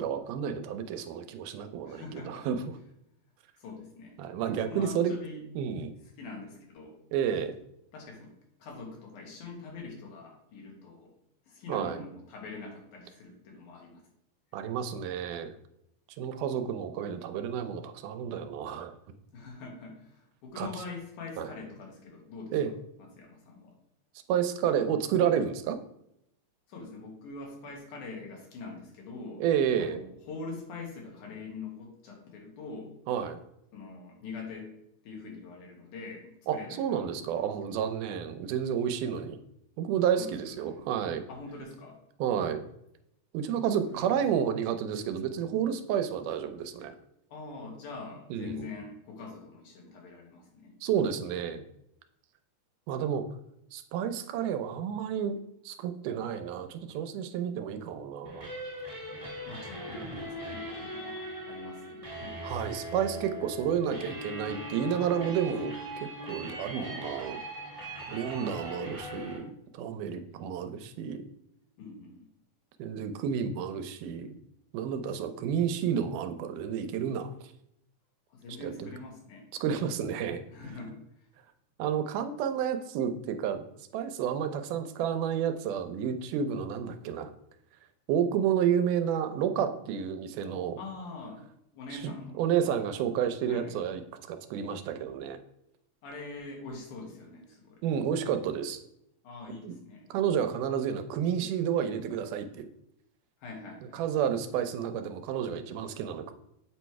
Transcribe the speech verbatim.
わかんないで食べてそうな気もしなくもないけど。そうですね。はい、まあ逆にそれ、うん。好きなんですけど、ええ確かにその家族とか一緒に食べる人がいると、好きなもはい。のを食べれなかったりするっていうのもあります。ありますね。うちの家族のおかげで食べれないものたくさんあるんだよな。僕の場合、牡蠣。スパイスカレーはい。とかですけど、どうですか、ええ、松山さんは。スパイスカレーを作られるんですか？そうですね、僕はスパイスカレーが好きなんですけど、えあの、え、ホールスパイスがカレーに残っちゃってると、はい。その苦手っていうふうに言われるので、作れあ、そうないななんですか。あ、もう残念。全然美味しいのに。僕も大好きですよ。はい。あ、本当ですか。はい。うちの家族、辛いものは苦手ですけど、別にホールスパイスは大丈夫ですね。ああ、じゃあ、全うん。然ご家族も一緒に食べられますね。そうですね。まあでも、スパイスカレーはあんまり作ってないな。ちょっと挑戦してみてもいいかもまあ、ちょっと料理に作るっていうのはありますよね。な。はい。スパイス結構揃えなきゃいけないって言いながらも、でも結構あるもんな。コリアンダーもあるし、ターメリックもあるし、うんうん。全然クミンもあるし、なんだったらさ、クミンシードもあるから全然いけるな。ちょっと全然作れやってみる。ますね。作れますね。あの、簡単なやつっていうか、スパイスをあんまりたくさん使わないやつは、YouTube のなんだっけな、大久保の有名なロカっていう店のああ、お姉さしおんの。姉さんが紹介してるやつはい。はいくつか作りましたけどね。あれ、美味しそうですよね、すごい。うん、美味しかったです。ああ、いいですね。彼女は必ず言うのは、クミンシードは入れてくださいって。はいはいはい。数あるスパイスの中でも彼女が一番好きなのが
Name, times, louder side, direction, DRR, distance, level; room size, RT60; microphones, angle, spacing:
voice 1, 0.0-2.6 4.2-5.1 5.6-5.9 7.1-7.6 11.7-12.0 14.5-15.6 16.2-18.9 20.6-20.7 21.4-21.5 22.5-22.7 24.3-25.8 29.4-30.0 33.1-33.4 36.5-39.4 39.8-41.2 42.2-42.6 43.3-46.9 48.3-48.7 50.8-51.6 52.9-53.3 53.7-55.4 55.7-58.5 62.4-65.7 66.0-67.5 68.1-71.2 72.8-74.4 74.7-77.3 78.6-78.9 79.6-80.4 81.8-83.6 83.9-87.3 88.1-90.8 91.9-94.0 94.3-95.4 97.8-98.8 99.6-99.7 100.1-102.7 103.9-106.3, right 8 dB, 85° right, 9 dB, 2.1 m, -30 dB
voice 2, 1.8-2.5 3.6-4.2 4.5-5.4 6.2-7.0 7.9-8.3 8.6-11.1 11.5-14.0 19.3-22.5 23.2-23.7 26.7-29.4 29.8-32.9 33.7-34.7 35.0-37.1 37.4-37.5 38.0-38.2 40.2-40.8 41.3-42.0 43.9-44.2 47.3-50.8 59.5-62.4 71.8-72.3 78.3-79.5 80.5-81.3 90.8-91.4 91.7-92.5 93.5-93.7 96.0-97.8 99.2-100.1 103.4-104.0, left 3 dB, 80° left, 0 dB, 2.9 m, -44 dB
sound 1, 58.2-69.4, equal, 45° right, 0.4 m, -40 dB
8.2 x 3.1 x 4.6 m, 0.78 s
omnidirectional pair, 3.6 m